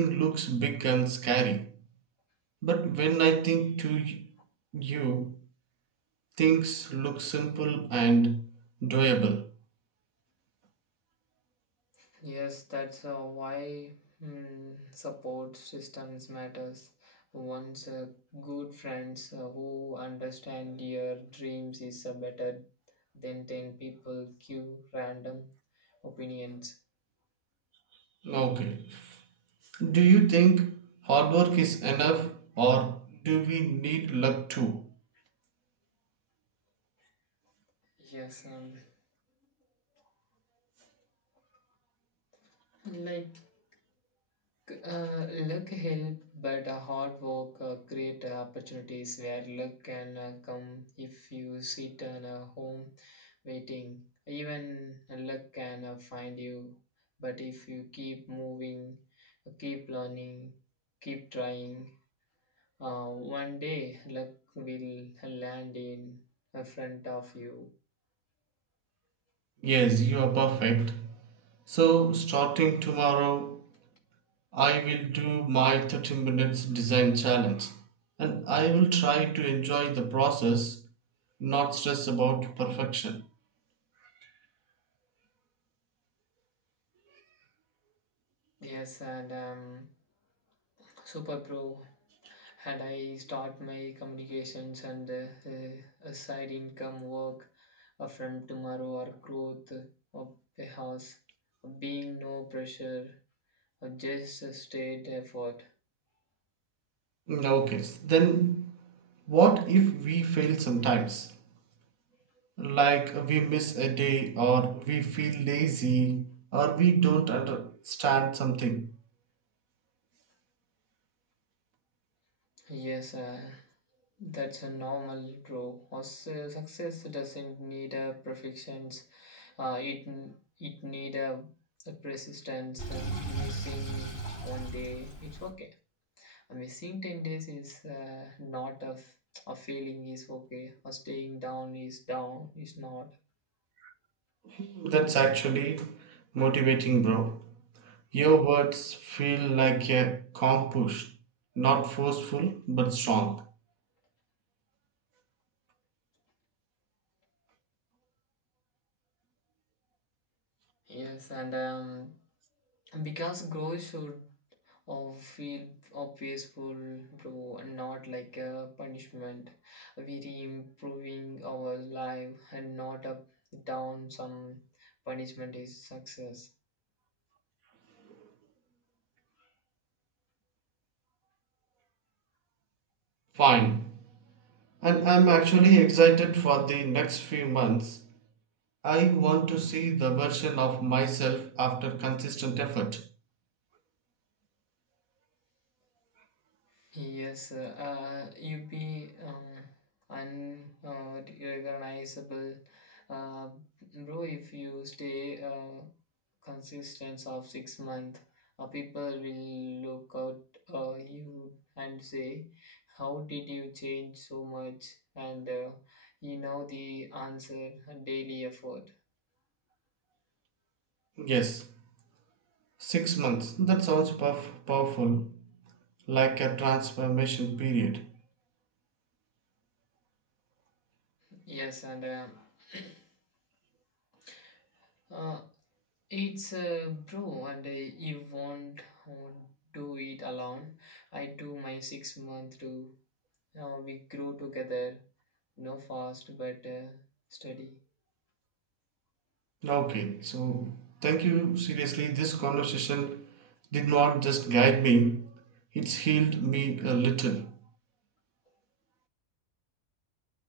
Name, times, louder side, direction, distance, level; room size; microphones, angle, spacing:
voice 1, 0.0-1.7 2.6-4.3 4.7-5.4 6.4-8.5 8.8-9.5 28.2-29.2 29.7-34.9 69.6-71.1 71.7-73.7 74.5-77.8 78.2-80.8 81.4-83.2 107.3-108.8 109.3-111.3 112.6-118.9 144.5-147.5 148.1-151.1 151.6-153.5 183.4-184.0 184.8-188.0 188.8-193.1 221.2-221.7 222.8-225.4 226.1-228.1 249.6-253.3 253.7-255.3 255.7-257.6, right 7 dB, 80° right, 1.6 m, -26 dB
voice 2, 12.0-22.6 23.1-25.5 26.0-26.7 38.0-38.9 42.8-43.5 44.7-56.8 57.2-60.5 61.0-61.9 62.8-66.2 66.5-67.7 88.6-89.9 90.8-91.9 92.2-99.9 100.1-101.2 101.6-103.1 103.8-105.7 122.6-123.7 124.2-131.5 131.8-135.7 136.2-139.1 139.5-143.1 160.9-162.1 162.9-164.3 164.7-173.2 173.5-176.5 196.9-199.7 200.1-203.6 203.9-205.9 206.4-208.2 208.6-210.4 210.7-218.8 231.3-233.1 234.2-234.6 235.1-235.5 236.1-239.5 239.7-242.9 243.5-245.0 245.6-247.0 247.3-247.8, left 1 dB, 65° left, 4.0 m, -39 dB
Sink (filling or washing), 132.8-135.5, right 3 dB, 45° left, 5.0 m, -36 dB
11.0 x 8.6 x 7.5 m
omnidirectional pair, 1.4 m